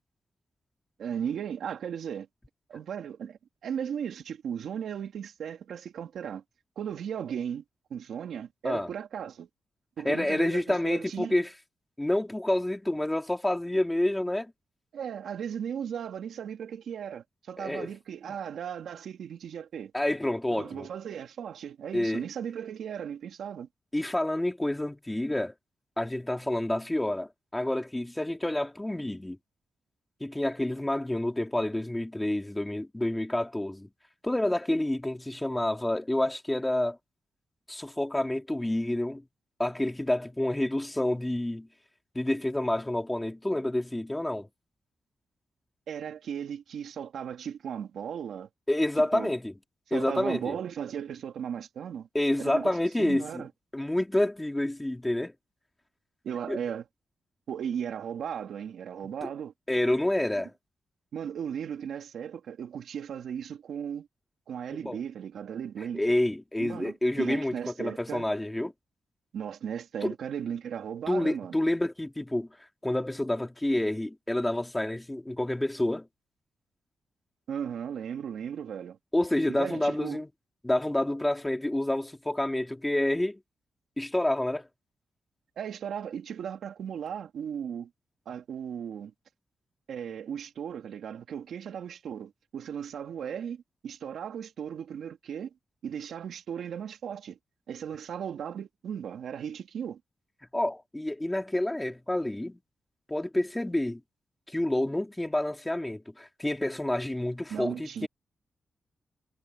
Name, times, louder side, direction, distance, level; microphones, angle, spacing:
voice 1, 1.0-2.3 2.7-6.4 6.8-7.6 7.9-9.5 10.0-11.3 14.9-19.9 20.5-23.7 45.9-48.5 49.0-49.3 49.9-52.1 52.4-53.5 56.2-56.8 57.5-59.5 61.1-64.1 64.5-66.0 66.6-68.2 69.3-71.6 77.5-79.0 79.5-80.2 85.6-87.9 88.3-89.1 89.9-95.5 95.8-97.4 97.7-100.0 107.5-108.1, right 8 dB, 90° right, 2.7 m, -36 dB
voice 2, 10.0-11.5 12.0-14.5 17.6-17.9 19.9-20.9 21.9-22.3 23.9-25.5 26.0-29.4 30.2-33.9 34.2-37.0 37.7-39.2 39.6-41.7 42.1-44.5 48.7-49.5 49.9-50.5 52.1-53.4 53.7-55.3 56.5-56.6 59.2-59.3 59.7-60.5 64.8-65.0 65.9-68.7 70.0-70.1 71.1-72.5 72.8-76.1 79.1-80.3 80.6-83.4 84.0-84.7 100.5-102.6 103.1-104.0 104.5-108.1, left 1 dB, 10° left, 3.2 m, -28 dB
wide cardioid pair, 135°, 0 cm